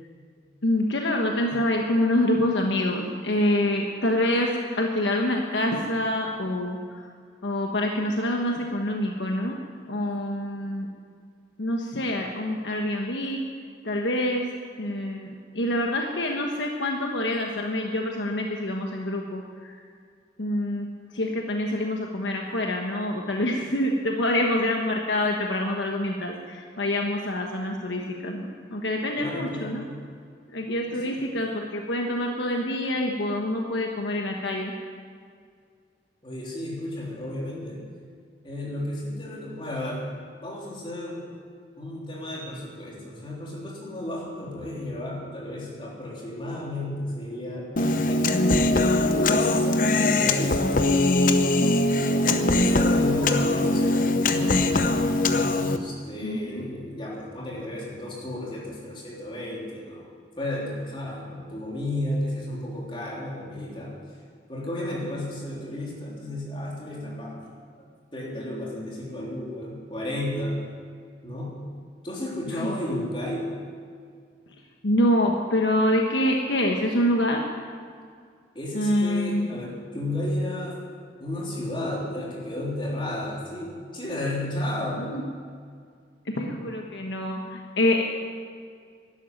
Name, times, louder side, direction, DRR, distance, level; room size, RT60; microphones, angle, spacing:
voice 1, 0.6-6.8 7.4-9.6 9.9-10.9 11.6-13.4 13.8-14.4 14.8-19.8 20.4-20.9 21.1-29.8 30.5-34.7 56.2-56.6 72.6-72.7 74.8-77.4 78.7-79.5 85.1-85.2 86.3-88.0, left 1 dB, 80° left, 1 dB, 1.3 m, -26 dB
voice 2, 29.2-29.9 30.9-31.2 36.2-37.9 38.4-40.0 40.4-41.3 41.8-49.9 50.2-51.4 52.2-54.8 55.2-60.1 60.4-64.0 64.5-67.5 68.1-70.6 71.2-71.6 72.0-73.5 78.6-80.8 81.2-85.2, left 1 dB, 25° left, -4 dB, 3.6 m, -33 dB
Human voice, 47.8-55.8, left 2 dB, 45° left, 0.8 m, -21 dB
12.5 x 11.5 x 9.1 m, 2.1 s
head